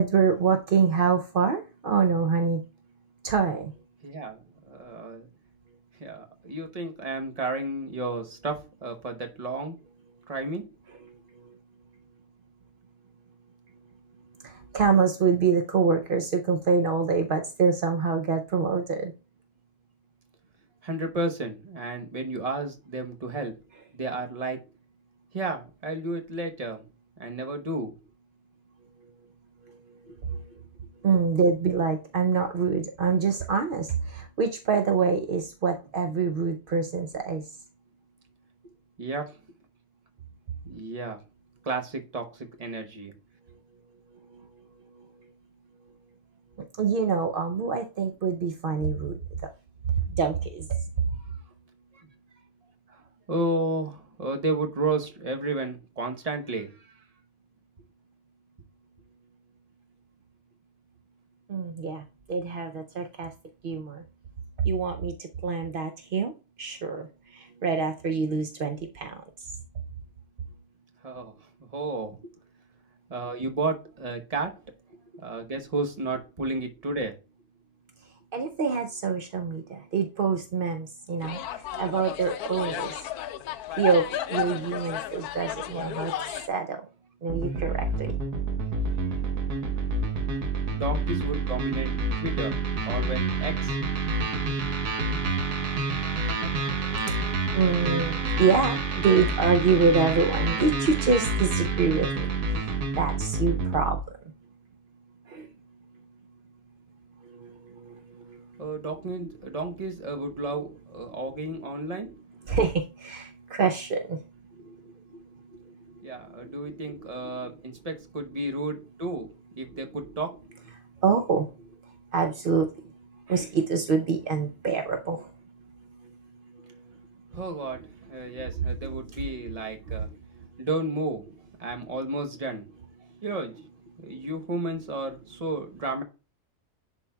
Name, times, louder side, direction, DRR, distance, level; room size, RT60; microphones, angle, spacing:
voice 1, 0.0-2.6 3.2-3.7 14.7-19.1 31.0-37.4 46.8-49.1 50.2-50.6 61.5-62.0 62.3-63.3 63.6-64.0 64.6-66.3 66.6-67.1 67.6-69.1 78.3-81.4 81.8-83.0 83.8-86.1 86.5-86.8 87.2-88.1 97.5-102.3 102.6-104.0 105.3-105.5 107.4-107.5 107.8-108.0 108.3-108.4 112.5-114.2 121.0-121.5 122.1-122.7 123.3-125.3, right 5 dB, 65° right, 6 dB, 0.5 m, -25 dB
voice 2, 4.0-5.3 6.0-9.8 10.3-10.6 20.8-23.5 23.9-24.6 25.3-26.8 27.2-27.9 30.1-30.2 39.0-39.4 40.6-41.2 41.6-43.1 52.0-52.1 52.9-57.0 71.0-72.2 73.1-74.5 75.1-77.1 87.5-87.7 88.8-89.2 90.7-92.6 92.9-93.8 108.6-112.1 114.5-115.2 115.5-115.6 115.9-119.3 119.6-120.3 127.3-130.1 130.6-131.2 131.6-132.6 133.2-133.5 134.0-136.0, right 2 dB, 30° right, 4 dB, 0.9 m, -32 dB
sound 1, 81.2-86.5, left 11 dB, 80° left, 1.1 m, -34 dB
sound 2, 87.3-104.0, right 3 dB, 85° right, 1.7 m, -28 dB
10.5 x 4.5 x 2.2 m, 0.32 s
omnidirectional pair, 1.6 m